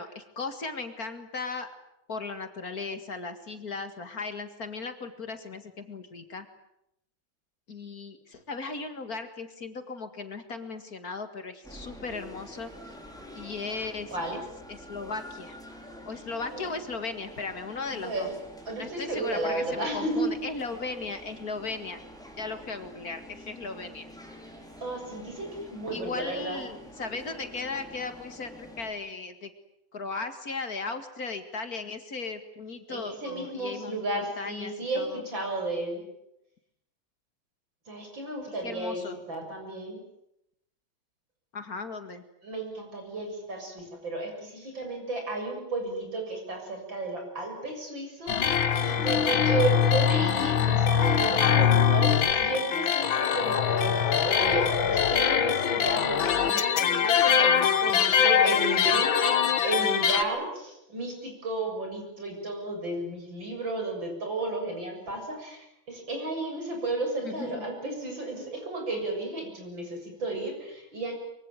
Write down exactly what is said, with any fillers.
Escocia me encanta por la naturaleza, las islas, las Highlands, también la cultura se me hace que es muy rica. Y, ¿sabes? Hay un lugar que siento como que no es tan mencionado, pero es súper hermoso y es, ¿Cuál? es Eslovaquia. O Eslovaquia o Eslovenia, espérame, uno de los dos. Pues, no No estoy estoy segura, segura la porque se me verdad. confunde. Eslovenia, Eslovenia. Ya lo fui a googlear, es Eslovenia. Oh, sí, dicen que es muy bonito, la verdad. Igual, ¿sabes dónde queda? Queda muy cerca de, de Croacia, de Austria, de Italia, en ese En puñito ese y mismo hay lugar, sí, montañas y sí he todo. escuchado de él. ¿Sabes qué me Es gustaría hermoso. visitar también? Ajá, ¿dónde? Me encantaría visitar Suiza, pero específicamente hay un pueblito que está cerca de los Alpes suizos, donde yo voy y me sale muy bonito. Y es precisamente como por ejemplo, estuve en una ciudad muy bonita, conocida Berlín, el lugar místico, bonito y todo de mis libros, donde todo lo genial pasa. Es, es ahí en ese pueblo cerca de los Alpes suizos. Entonces es como que yo dije, yo necesito ir. Y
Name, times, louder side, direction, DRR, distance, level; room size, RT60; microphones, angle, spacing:
voice 1, 0.0-1.7 2.1-6.5 7.7-12.7 13.4-14.4 14.7-15.6 16.0-18.3 18.8-22.0 22.4-24.1 25.9-29.5 29.9-35.2 38.5-39.2 41.5-42.2 67.2-67.7, left 4 dB, 50° left, 9 dB, 2.4 m, -37 dB
sound 1, 11.6-28.9, equal, ahead, 5.2 m, -47 dB
voice 2, 18.7-20.3 24.8-26.6 32.9-36.0 37.9-40.0 42.4-59.4 59.6-71.1, right 2 dB, 70° right, 2 dB, 8.0 m, -33 dB
sound 2, 48.3-60.2, left 8 dB, 75° left, 2.1 m, -23 dB
24.5 x 24.0 x 9.2 m, 0.80 s
omnidirectional pair, 2.1 m